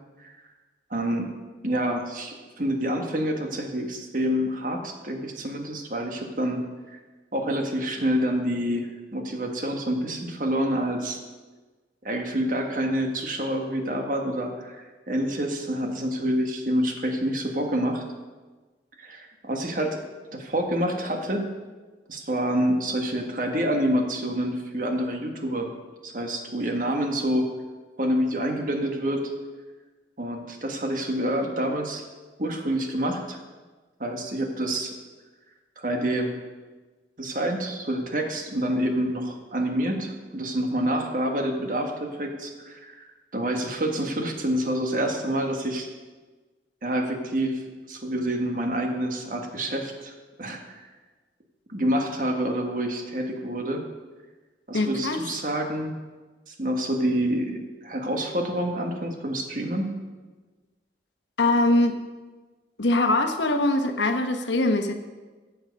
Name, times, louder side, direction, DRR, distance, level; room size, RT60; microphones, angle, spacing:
voice 1, 0.9-1.3 1.6-6.6 6.9-7.0 7.3-11.2 12.0-18.0 19.0-20.0 20.3-21.5 22.1-25.7 26.0-27.5 28.0-29.3 30.2-32.0 32.4-33.4 34.0-34.9 35.8-36.3 37.2-43.0 43.3-45.9 46.8-50.1 50.4-50.7 51.7-53.8 54.7-55.9 56.5-59.9, right 1 dB, 45° right, 3 dB, 1.6 m, -27 dB
voice 2, 54.7-55.2 61.4-62.0 62.8-64.9, left 2 dB, 80° left, 7 dB, 1.1 m, -22 dB
14.5 x 7.8 x 5.3 m, 1.3 s
head